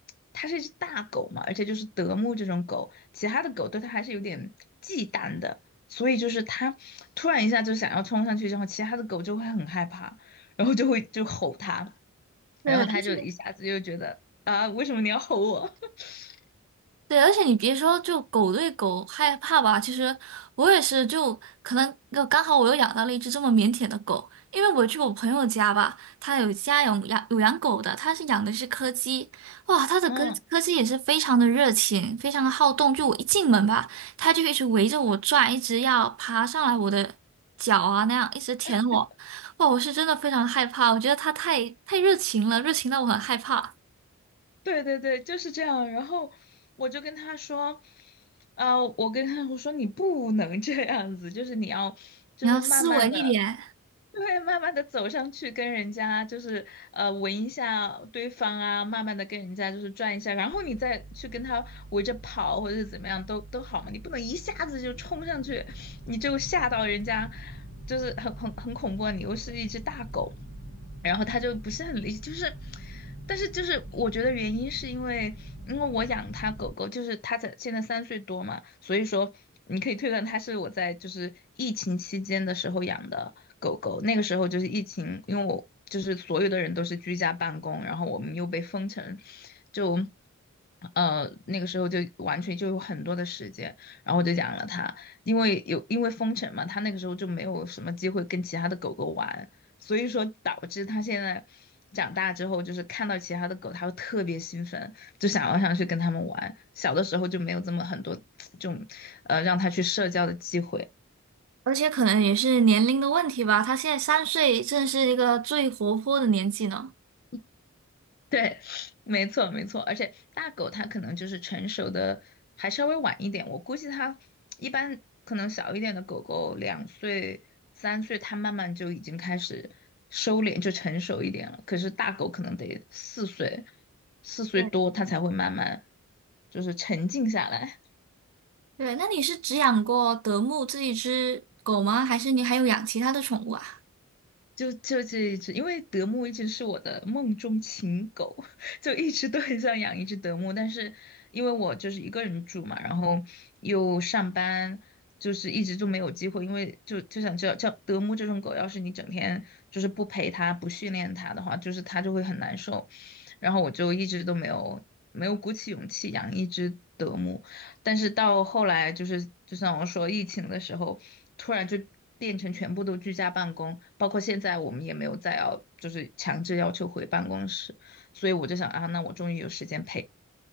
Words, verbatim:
它是一只大狗嘛，而且就是德牧这种狗，其他的狗对它还是有点忌惮的，所以就是它突然一下就想要冲上去之后，其他的狗就会很害怕，然后就会就吼它，然后它就一下子就觉得啊，为什么你要吼我？对，而且你别说，就狗对狗害怕吧，其实我也是，就可能就刚好我又养到了一只这么腼腆的狗，因为我去我朋友家吧，他有家有养有养狗的，他是养的是柯基，哇，他的柯嗯柯基也是非常的热情，非常的好动，就我一进门吧，他就一直围着我转，一直要爬上来我的脚啊那样，一直舔我，哇，我是真的非常害怕，我觉得他太太热情了，热情到我很害怕。对对对，就是这样。然后我就跟他说，呃，我跟他我说你不能这样子，就是你要你要就是慢斯文一慢的。点。对，慢慢的走上去跟人家就是呃闻一下对方啊，慢慢的跟人家就是转一下，然后你再去跟他围着跑或者是怎么样都都好嘛，你不能一下子就冲上去，你就吓到人家，就是很很很恐怖啊，你又是一只大狗，然后他就不是很理解，就是，但是就是我觉得原因是因为，因为我养它狗狗，就是它才现在三岁多嘛，所以说你可以推断它是我在就是疫情期间的时候养的狗狗，那个时候就是疫情，因为我就是所有的人都是居家办公，然后我们又被封城，就。呃，那个时候就完全就有很多的时间，然后我就养了它，因为有因为封城嘛，它那个时候就没有什么机会跟其他的狗狗玩，所以说导致它现在长大之后，就是看到其他的狗，它会特别兴奋，就想要上去跟它们玩。小的时候就没有这么很多这种呃让它去社交的机会。而且可能也是年龄的问题吧，他现在三岁，正是一个最活泼的年纪呢。对，没错没错，而且大狗它可能就是成熟的还稍微晚一点，我估计它一般可能小一点的狗狗两岁三岁，它慢慢就已经开始收敛，就成熟一点了。可是大狗可能得四岁，四岁对，多它才会慢慢就是沉静下来。对，那你是只养过德牧这一只狗吗？还是你还有养其他的宠物啊？就就这一只，因为德牧一直是我的梦中情狗，就一直都很想养一只德牧，但是因为我就是一个人住嘛，然后又上班，就是一直就没有机会，因为就就想知道，叫德牧这种狗，要是你整天就是不陪它、不训练它的话，就是它就会很难受，然后我就一直都没有没有鼓起勇气养一只德牧，但是到后来就是就像我说疫情的时候。突然就变成全部都居家办公，包括现在我们也没有再要就是强制要求回办公室，所以我就想啊，那我终于有时间陪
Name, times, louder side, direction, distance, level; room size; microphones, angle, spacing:
voice 1, 0.3-4.5 4.8-5.5 5.9-11.9 12.7-14.2 14.5-15.7 16.0-16.4 30.1-30.4 38.6-38.8 44.7-46.4 46.8-47.8 48.6-53.3 54.1-67.6 67.9-70.3 71.0-79.3 79.7-81.3 81.6-83.3 83.6-85.6 85.9-90.1 91.0-99.5 99.8-101.4 101.9-110.9 117.3-117.4 118.3-122.2 122.6-124.2 124.6-125.0 125.3-127.4 127.8-129.7 130.1-133.6 134.2-135.8 136.5-137.8 144.6-154.8 155.2-164.8 165.1-171.8 172.2-180.0, left 3 dB, 45° left, 0.5 m, -30 dB
voice 2, 12.6-13.2 17.1-24.3 24.5-37.1 37.6-43.7 52.4-53.6 111.7-116.9 134.6-134.7 138.8-141.4 141.7-143.8, right 7 dB, 70° right, 0.4 m, -24 dB
sound 1, 60.5-76.7, right 1 dB, 65° left, 2.5 m, -43 dB
4.6 x 2.6 x 4.0 m
head